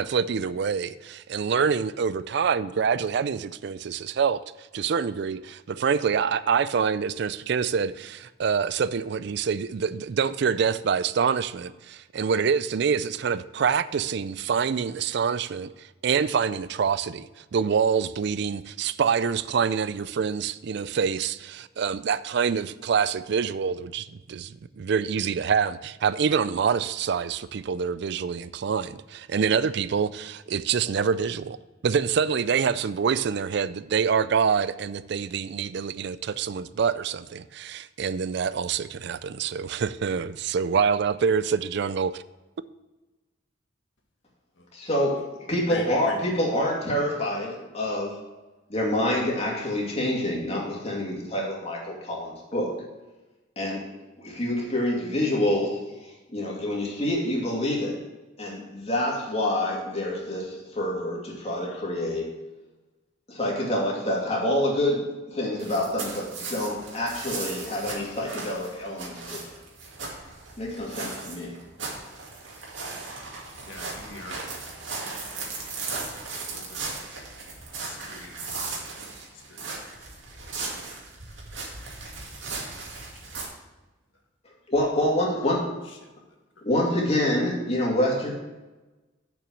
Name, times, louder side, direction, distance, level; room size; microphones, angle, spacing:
voice 1, 0.0-4.4 4.7-31.6 31.8-42.2, right 6 dB, 60° right, 0.4 m, -26 dB
voice 2, 44.7-45.2 45.5-48.1 48.7-52.7 53.6-53.8 54.2-58.0 58.4-62.3 63.3-69.4 70.6-71.6 84.7-85.7 86.6-88.3, left 1 dB, 35° left, 2.4 m, -27 dB
voice 3, 45.7-46.4 73.7-74.8 75.1-75.2 76.1-76.2 76.5-77.0 77.8-78.4 79.0-79.1 79.5-79.7 80.4-80.5 82.4-82.5, left 2 dB, 75° left, 1.7 m, -42 dB
sound 1, 65.6-83.4, right 3 dB, 80° right, 2.2 m, -37 dB
6.9 x 6.1 x 7.4 m
head